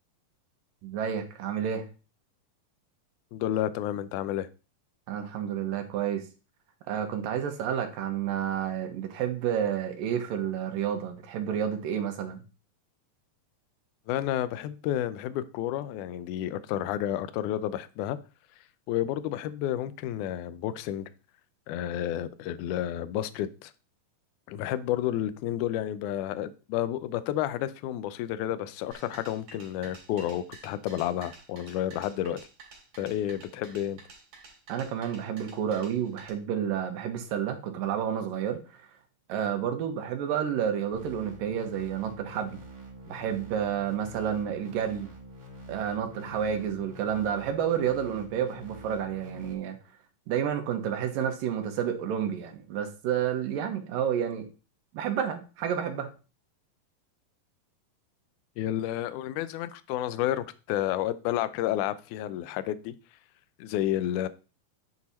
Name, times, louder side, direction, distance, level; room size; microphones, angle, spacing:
voice 1, 0.8-1.8 5.1-6.2 6.9-12.4 34.7-38.6 39.3-42.6 43.1-45.1 45.7-49.8 50.3-54.5 54.9-56.1, right 9 dB, 75° right, 2.7 m, -30 dB
voice 2, 3.3-4.5 14.1-18.2 18.9-21.1 21.7-23.7 24.5-32.4 33.0-34.0 58.6-62.9 63.6-64.3, left 12 dB, 80° left, 1.8 m, -31 dB
sound 1, 28.9-36.3, right 4 dB, 50° right, 3.6 m, -50 dB
sound 2, 40.9-49.5, right 1 dB, 30° right, 0.5 m, -46 dB
9.6 x 4.8 x 4.2 m
omnidirectional pair, 4.1 m